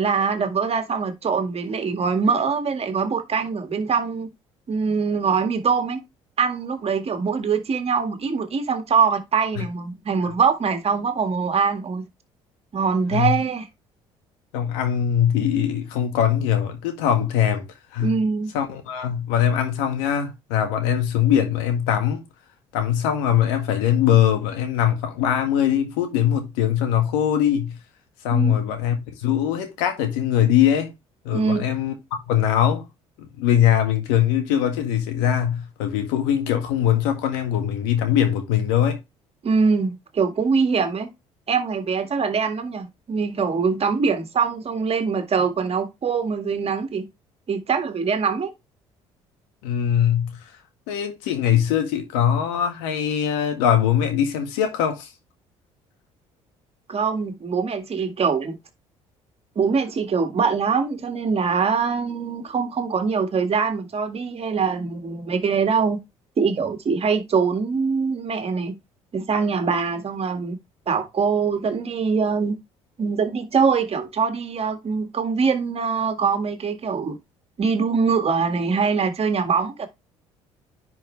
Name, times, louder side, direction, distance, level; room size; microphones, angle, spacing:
voice 1, 0.0-4.3 4.7-6.0 6.4-12.0 12.7-13.7 18.0-18.5 28.3-28.6 31.3-31.7 39.4-41.1 41.5-47.1 47.5-48.5 56.9-58.6 59.6-66.0 66.4-68.8 69.1-70.6 70.9-72.6 73.0-77.2 77.6-79.9, right 5 dB, 45° right, 1.9 m, -23 dB
voice 2, 14.5-17.7 17.9-18.2 18.5-22.2 22.7-27.8 28.2-30.9 31.3-31.9 32.3-32.9 33.2-39.0 49.6-50.3 50.9-55.1, left 9 dB, 80° left, 1.7 m, -21 dB
10.5 x 4.7 x 3.2 m
hypercardioid pair, 60°, 15 cm